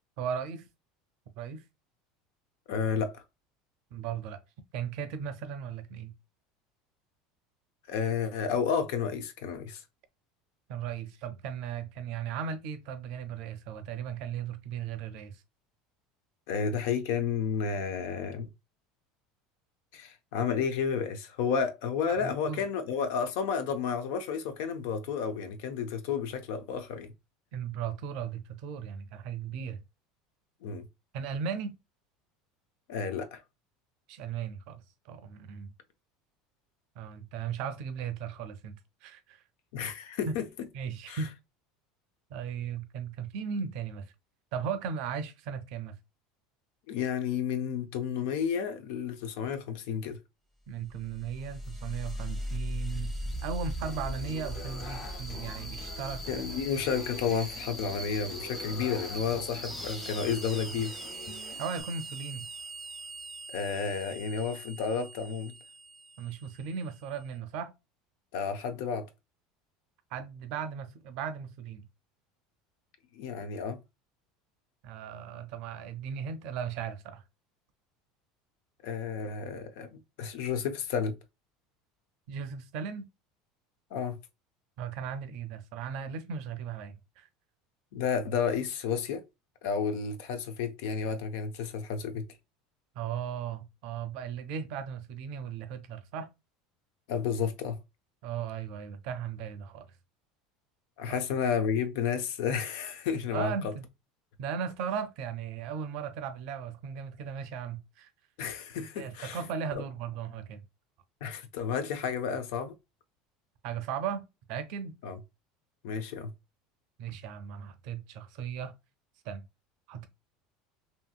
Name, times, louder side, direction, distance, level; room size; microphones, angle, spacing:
voice 1, 0.2-0.6 1.4-1.6 3.9-4.4 4.7-6.1 10.7-15.3 22.1-22.6 27.5-29.8 31.1-31.7 34.1-35.7 37.0-38.8 39.0-39.4 40.3-40.4 40.7-41.3 42.3-44.1 44.5-45.9 50.7-53.1 53.4-56.6 61.6-62.4 66.2-67.7 70.1-71.8 74.8-77.2 82.3-83.1 84.8-87.3 93.0-96.3 98.2-99.9 101.1-101.2 103.3-103.8 104.4-108.1 109.0-110.6 113.6-114.2 114.5-115.0 117.0-118.7 119.2-119.4 119.9-120.1, right 7 dB, 65° right, 0.5 m, -37 dB
voice 2, 2.7-3.2 7.9-9.8 16.5-18.5 19.9-27.1 30.6-30.9 32.9-33.4 39.7-40.4 41.1-41.2 46.9-50.2 56.3-60.9 63.5-65.5 68.3-69.1 73.1-73.8 78.8-81.2 83.9-84.1 87.9-89.2 89.6-92.2 97.1-97.8 101.0-103.5 108.4-109.4 109.7-109.8 111.2-112.7 115.0-115.2 115.8-116.3, left 6 dB, 75° left, 0.6 m, -31 dB
sound 1, 50.8-67.2, equal, 5° left, 0.9 m, -40 dB
Human voice / Acoustic guitar, 53.8-61.8, left 3 dB, 45° left, 1.1 m, -46 dB
2.9 x 2.7 x 2.3 m
supercardioid pair, 120°, 0 cm